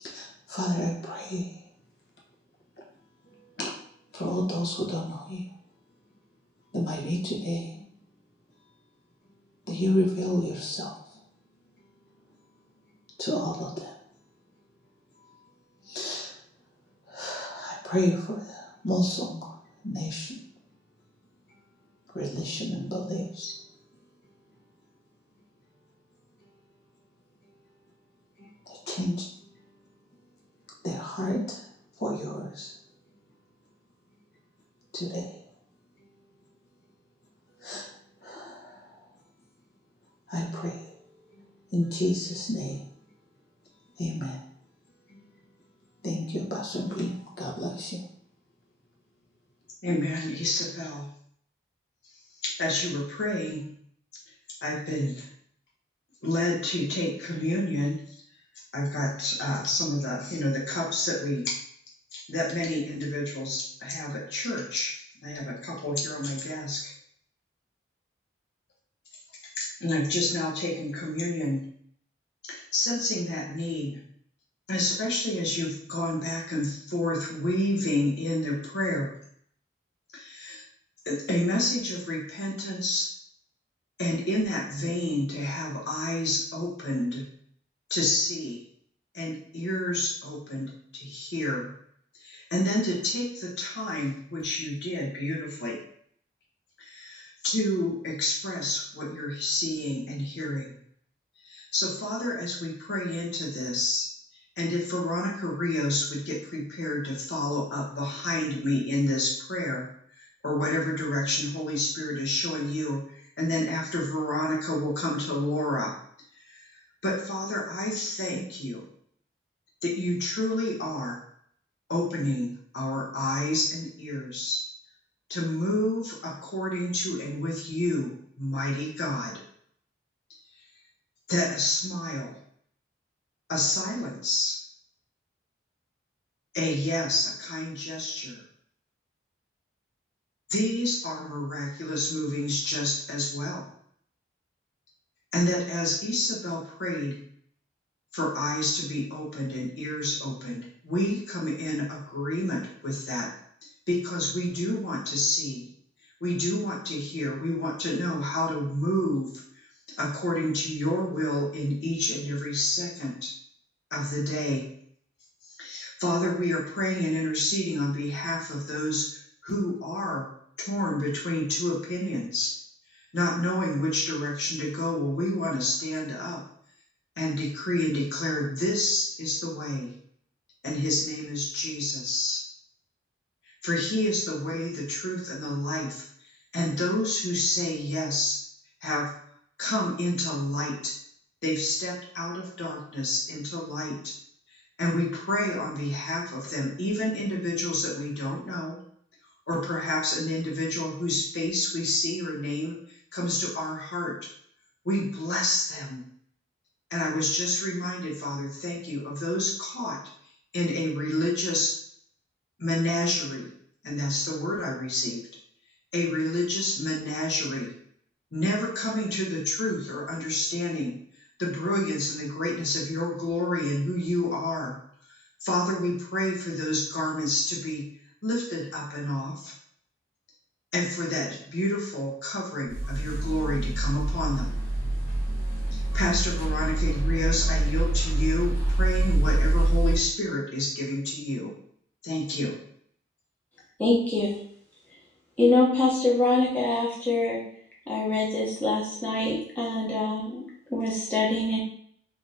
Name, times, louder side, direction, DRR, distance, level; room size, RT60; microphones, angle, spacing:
voice 1, 0.0-1.6 2.8-2.9 3.2-3.7 4.1-5.5 6.7-7.9 9.6-11.2 13.2-13.9 15.1-15.5 15.8-16.4 17.0-20.4 22.1-23.5 28.4-29.7 30.8-32.8 34.9-35.5 37.6-39.1 40.3-42.9 43.9-44.5 45.1-45.3 46.0-48.0, left 1 dB, 65° left, -2 dB, 1.1 m, -32 dB
voice 2, 49.8-51.1 52.4-53.7 54.6-55.3 56.2-58.0 58.7-61.6 62.1-64.9 65.2-66.9 69.6-71.6 72.4-74.0 74.7-79.1 80.1-80.6 81.0-83.1 84.0-87.3 87.9-88.6 89.1-91.7 92.2-95.8 96.8-100.8 101.4-104.1 104.6-109.9 110.4-113.0 113.4-115.9 116.5-116.6 117.0-118.8 119.8-121.2 121.9-124.6 125.3-129.4 131.3-132.4 133.5-134.6 136.5-138.4 140.5-143.6 145.3-147.2 148.1-153.3 153.9-155.7 156.2-159.3 160.0-163.3 163.9-164.6 165.5-169.1 169.4-170.3 170.6-172.5 173.1-176.4 177.2-179.9 180.6-182.4 183.6-186.0 186.5-188.4 188.8-189.1 189.6-190.9 191.4-194.1 194.8-198.8 199.5-204.2 204.8-206.0 206.9-210.0 210.5-211.7 212.6-213.5 213.8-215.2 215.9-217.7 218.3-220.9 221.4-224.8 225.4-227.9 228.2-229.5 230.7-234.6 235.7-241.5 242.0-242.5, left 1 dB, 85° left, -4 dB, 1.1 m, -29 dB
sound 1, 232.7-240.0, right 1 dB, 40° left, 1.3 m, -25 dB
voice 3, 243.8-244.4 245.4-247.4 247.9-250.4 250.7-251.6, left 2 dB, 10° left, -6 dB, 0.8 m, -24 dB
3.4 x 3.3 x 2.7 m, 0.62 s
head